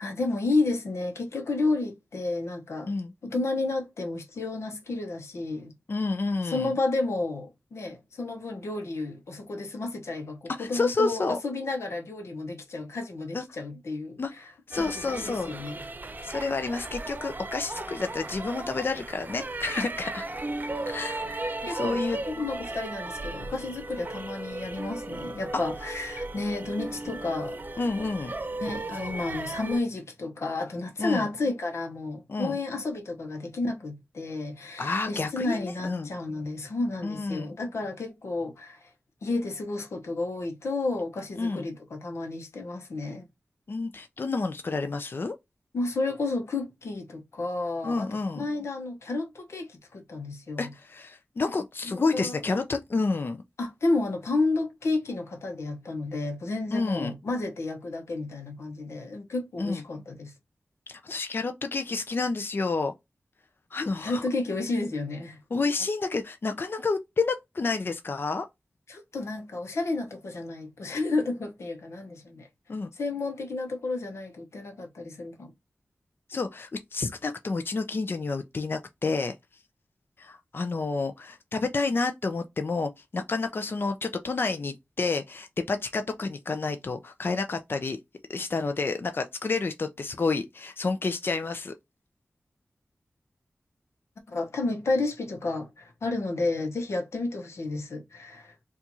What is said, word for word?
あ、でもいいですね。結局料理ってなんかうん。大人になっても必要なスキルだし、うんうん。その場でもね、その分料理をそこで済ませちゃえば、こう子そう供とそうそ遊びながら料理もできちゃう、家事もでう。あ、きちゃうっていうま、そうそう時代でそう。すよね。それはあります。結局、お菓子作りだったら自分も食べられるからね。なんか、うん、え、そういう、男の子ふたりなんですけど、お菓子作りはたまにやりますね。やっあ、ぱね、土日とか、うんうん、ね、あ、今あの寒い時期とか、あと夏がうん、暑いからもう公うん。園遊びとかができなくって、ああ、で、室内に逆にね。なっちゃうので、そうなうんですよ。ん、だから結構家で過ごすことが多いと、お菓子うん、作りとかたまにしてますね。うん。どんなもの作られます？まあ、それこそクッキーとか、あうんとこのうん。間あのキャロットケーキ作ったんですよ。なんかすごいですね。キャロット、うん、あ、でもあの、パウンドケーキの型でやったので、全然もううん、混ぜて焼くだけみたいな感じで、結構美味しうん。かったです。私、キャロットケーキ好きなんですよ。あの、タルトケーキ美味しいですよね。美味しいんだけど、なかなか売ってなくないですか？ちょっとなんかおしゃれなとこじゃない、おしゃれなとこっていうかなんでしょうね。うん。専門的なところじゃないと売ってなかったりするかも。そう、うち、少なくともうちの近所には売っていなくて、あの、食べたいなと思っても、なかなかその、ちょっと都内に行って、デパ地下とかに行かないと買えなかったりしたので、なんか作れる人ってすごい尊敬しちゃいます。なんか多分いっぱいレシピとかあるので、ぜひやってみてほしいです。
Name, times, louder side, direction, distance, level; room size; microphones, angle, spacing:
voice 1, 0.0-2.9 3.2-5.7 6.4-14.4 14.8-15.8 21.6-22.0 22.3-27.6 28.6-38.9 39.2-43.3 45.7-50.7 51.8-52.4 53.6-60.3 64.0-65.4 68.9-72.5 73.0-75.5 94.3-98.5, left 3 dB, 85° left, 0.8 m, -31 dB
voice 2, 5.9-6.7 10.6-11.4 13.3-13.4 14.2-14.3 14.7-15.5 16.2-20.3 20.9-22.2 25.5-25.6 27.8-28.3 31.0-31.3 32.3-32.6 34.8-36.1 37.0-37.5 41.4-41.6 43.7-45.3 47.8-48.4 50.6-53.4 56.7-57.1 59.6-59.8 60.9-62.9 63.7-64.2 65.5-68.5 72.7-72.9 76.3-79.4 80.2-88.0 88.3-91.7, left 3 dB, 55° left, 0.5 m, -29 dB
sound 1, 14.7-29.8, right 2 dB, 40° right, 0.7 m, -36 dB
4.3 x 2.4 x 2.7 m
wide cardioid pair, 65°, 5 cm